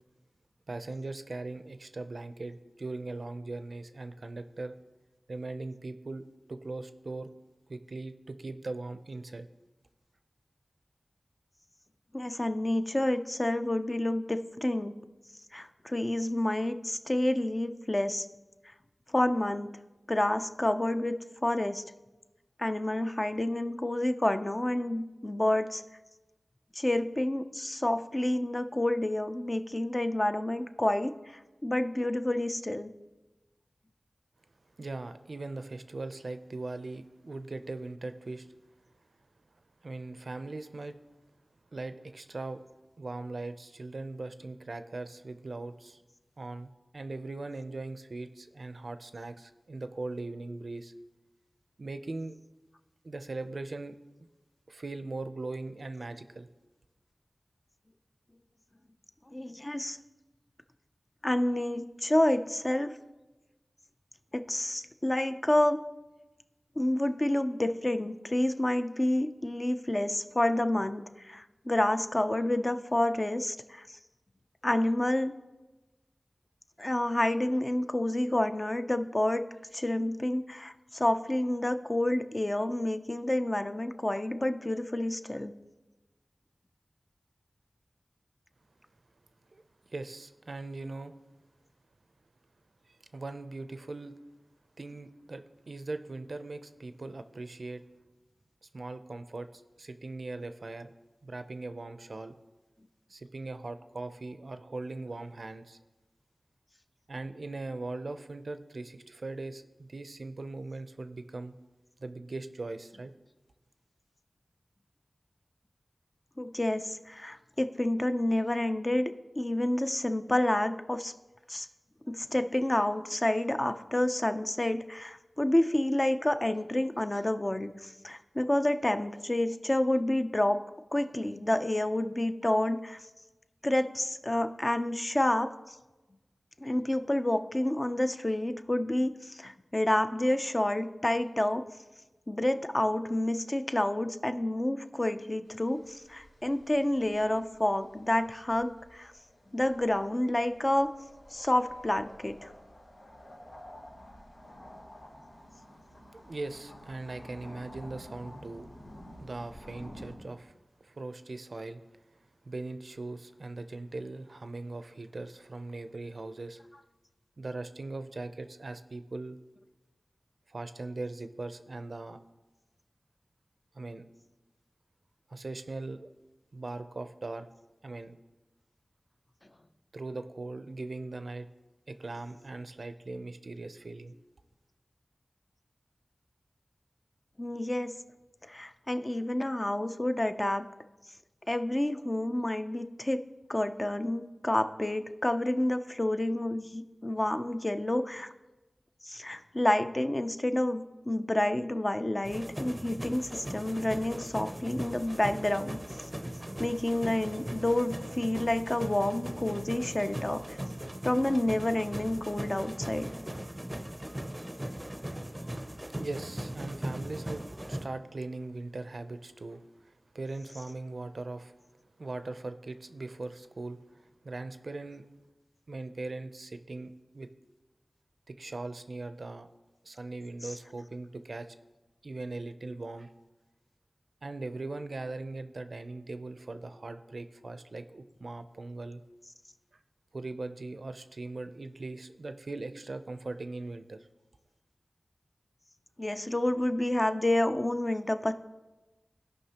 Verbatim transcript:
Passengers carrying extra blanket during a long journeys and conductor reminding people to close door quickly to keep the warmth inside. Yes, and nature itself would be look different. Trees might stay leafless for months, grass covered with forest, animal hiding in cozy corner, and birds chirping softly in the cold air, making the environment quiet but beautifully still. Yeah, even the festivals like Diwali would get a winter twist. I mean, families might light extra warm lights, children bursting crackers with clouds on, and everyone enjoying sweets and hot snacks in the cold evening breeze, making the celebration feel more glowing and magical. Yes, and nature itself, it's like a would be look different. Trees might be leafless for the month, grass covered with the forest, animal uh, hiding in cozy corner, the bird chirping softly in the cold air, making the environment quiet but beautifully still. Yes, and you know, one beautiful thing that is that winter makes people appreciate small comforts, sitting near the fire, wrapping a warm shawl, sipping a hot coffee, or holding warm hands. And in a world of winter three hundred sixty-five days, these simple moments would become the biggest joys, right? Yes, if winter never ended, even the simple act of s- s- stepping outside after sunset would be feel like a entering another world because the temperature would be dropped quickly, the air would be turned crisp uh, and sharp, and people walking on the street would be wrap their shawl tighter, breathe out misty clouds, and move quietly through in thin layer of fog that hug the ground like a soft blanket. Yes, and I can imagine the sound too. The faint touch of frosty soil beneath shoes and the gentle humming of heaters from neighboring houses. The rustling of jackets as people fasten their zippers and the I mean occasional bark of dark I mean through the cold, giving the night a calm and slightly mysterious feeling. Yes, and even a house would adapt. Every home might be thick curtain, carpet covering the flooring with warm yellow lighting instead of bright white light, and heating system running softly in the background, making the indoor feel like a warm, cozy shelter from the never-ending cold outside. Yes, and families would start cleaning winter habits too. Parents warming water of water for kids before school. Grandparents, main parents sitting with thick shawls near the sunny windows, hoping to catch even a little warmth. And everyone gathering at the dining table for the hot breakfast like upma, pongal, puri bhaji, or steamed idlis that feel extra comforting in winter. Yes, road would be have their own winter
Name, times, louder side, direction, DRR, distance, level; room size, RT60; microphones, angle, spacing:
voice 1, 0.7-4.8 5.3-7.3 7.7-9.5 34.8-38.5 39.8-41.0 41.7-42.6 43.0-46.0 46.4-50.9 51.8-52.4 53.0-53.9 54.7-56.5 89.5-91.1 92.9-94.2 94.8-97.8 98.7-100.9 101.2-102.4 103.1-105.8 107.1-111.5 112.0-113.1 156.1-158.7 159.2-161.8 162.4-166.6 167.4-169.4 170.5-172.2 173.7-174.0 175.3-176.1 176.5-177.5 177.8-178.2 179.9-181.5 181.9-184.1 215.9-221.5 222.0-225.0 225.7-227.3 228.3-229.5 229.8-231.5 232.0-233.1 234.2-239.0 240.1-244.0, right 2 dB, 75° right, 10 dB, 0.5 m, -40 dB
voice 2, 12.1-14.9 15.5-18.3 19.1-19.7 20.1-21.8 22.6-25.8 26.8-32.9 59.3-60.0 61.2-62.9 64.3-65.8 66.8-74.0 74.6-75.3 76.8-79.4 79.7-85.5 116.4-121.1 121.5-121.7 122.1-130.6 130.9-133.0 133.6-135.8 136.6-141.6 142.3-149.1 149.5-150.9 151.3-152.5 187.4-187.9 188.5-190.6 191.5-193.2 193.5-198.3 199.0-205.8 206.6-210.6 211.0-213.1 246.0-248.3, left 1 dB, 30° left, 9 dB, 0.5 m, -29 dB
sound 1, 145.5-160.1, equal, 75° left, 3.0 m, -51 dB
sound 2, 202.2-217.9, right 1 dB, 15° right, 0.6 m, -39 dB
16.0 x 5.4 x 2.9 m, 1.1 s
wide cardioid pair, 65°, 0 cm